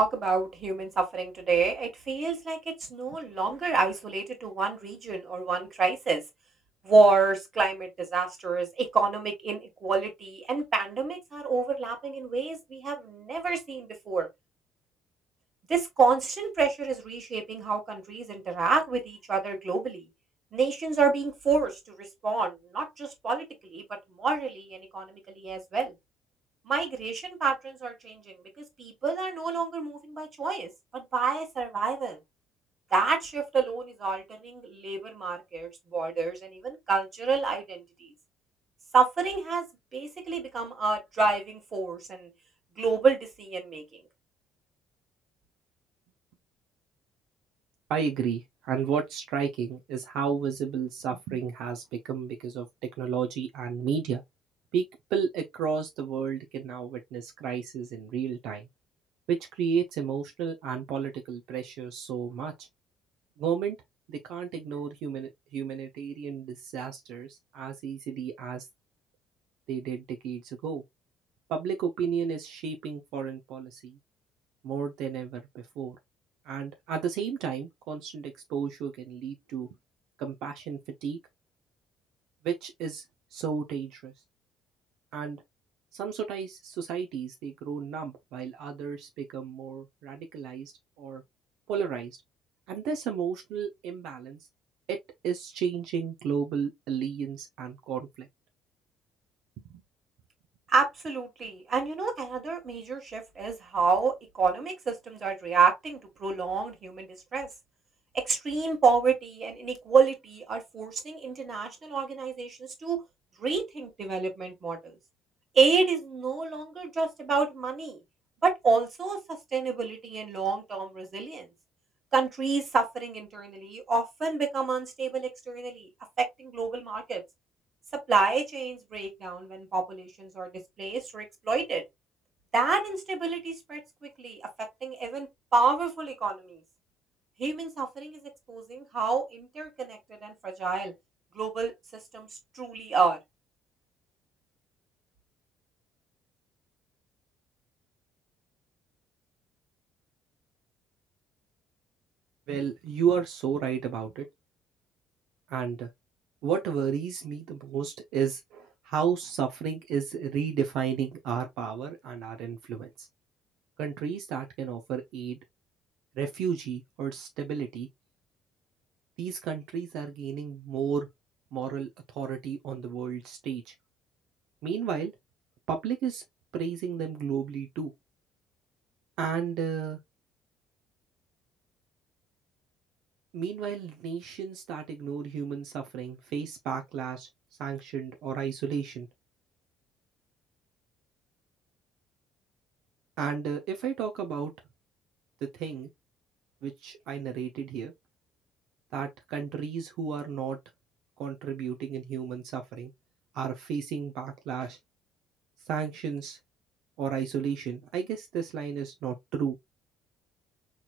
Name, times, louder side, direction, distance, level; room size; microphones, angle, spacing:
voice 1, 0.0-6.2 6.8-14.3 15.7-20.1 20.5-23.4 23.7-25.9 26.6-28.3 28.8-32.2 32.9-38.1 38.9-39.7 39.9-42.3 42.8-43.8 100.7-107.5 108.1-113.0 113.4-115.0 115.5-118.0 118.4-121.5 122.1-125.9 126.2-127.2 128.1-130.5 130.8-131.8 132.5-133.8 134.2-136.6 137.4-138.2 138.5-140.9 141.3-141.7 142.1-142.3 142.5-143.2, right 4 dB, 40° right, 1.4 m, -28 dB
voice 2, 47.9-54.2 54.7-54.8 55.1-58.7 59.3-62.7 63.4-63.8 64.1-68.7 69.7-70.8 71.5-74.0 74.6-76.0 76.4-79.7 80.2-81.2 82.4-83.0 83.3-84.1 85.1-85.4 85.9-90.7 91.0-91.2 91.7-92.2 92.7-94.4 94.9-95.0 95.2-98.3 99.7-99.8 152.5-154.3 155.5-155.9 156.4-163.1 163.8-165.4 166.2-167.9 169.2-171.1 171.5-173.7 174.6-175.1 175.7-176.2 176.5-177.9 179.2-180.0 183.3-187.3 187.6-189.1 193.2-194.5 195.5-195.9 196.6-197.9 198.9-200.6 201.2-202.9 203.3-204.8 205.6-206.4 207.0-209.6, right 7 dB, 80° right, 0.5 m, -32 dB
4.2 x 3.0 x 2.2 m
cardioid pair, 105°, 0 cm